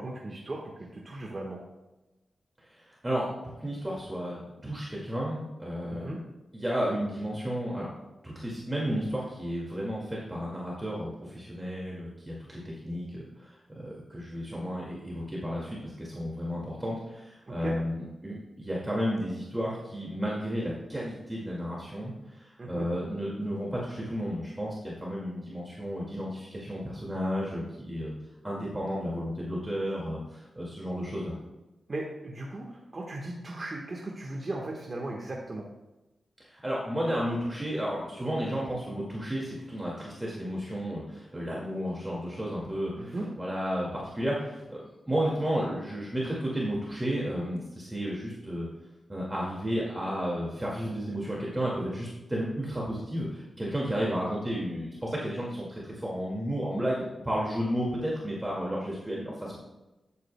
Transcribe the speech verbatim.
Donc une histoire pour qu'elle te touche vraiment? Alors, pour qu'une histoire soit touche quelqu'un, Mmh heu, mh. il y a une dimension alors toutes les même une histoire qui est vraiment faite par un narrateur, heu, professionnel, heu, qui a toutes les techniques, heu heu, que je vais sûrement é évoquer par la suite parce qu'elles sont vraiment importantes. OK. Hem, u il y a quand même des histoires qui, malgré la qualité de la narration, Mmh mh. heu, ne ne vont pas toucher tout le monde. Je pense qu'il y a quand même une dimension d'identification au personnage, heu, qui est, heu, indépendante de la volonté de l'auteur, heu heu, ce genre de choses-là. Mais du coup, quand tu dis toucher, qu'est-ce que tu veux dire en fait finalement exactement? Alors, moi, derrière le mot toucher, alors souvent les gens pensent au mot toucher, c'est plutôt dans la tristesse, l'émotion, heu heu, l'amour, ce genre de choses un peu, Mmh mh. voilà, particulières. Heu, moi honnêtement, heu, je je mettrais de côté le mot toucher, hem, c c'est juste, heu heu, arriver à, heu, faire vivre des émotions à quelqu'un. Elles peuvent être juste tellement ultra positives. Quelqu'un qui arrive à raconter u c'est pour ça qu'il y a des gens qui sont très, très forts en humour, en blague, par le jeu de mots peut-être, mais par, heu, leur gestuelle, leur façon.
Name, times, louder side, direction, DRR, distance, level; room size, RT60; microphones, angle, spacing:
voice 1, 0.0-1.6 5.9-6.2 17.5-17.8 22.6-22.9 31.9-35.7 43.0-43.3, right 2 dB, 40° right, -2 dB, 1.3 m, -37 dB
voice 2, 2.8-6.2 6.5-7.9 8.2-22.1 22.7-28.2 28.4-31.4 36.5-48.7 49.1-59.6, equal, 15° right, -4 dB, 2.0 m, -32 dB
12.5 x 8.6 x 2.2 m, 1.0 s
wide cardioid pair, 90°, 0 cm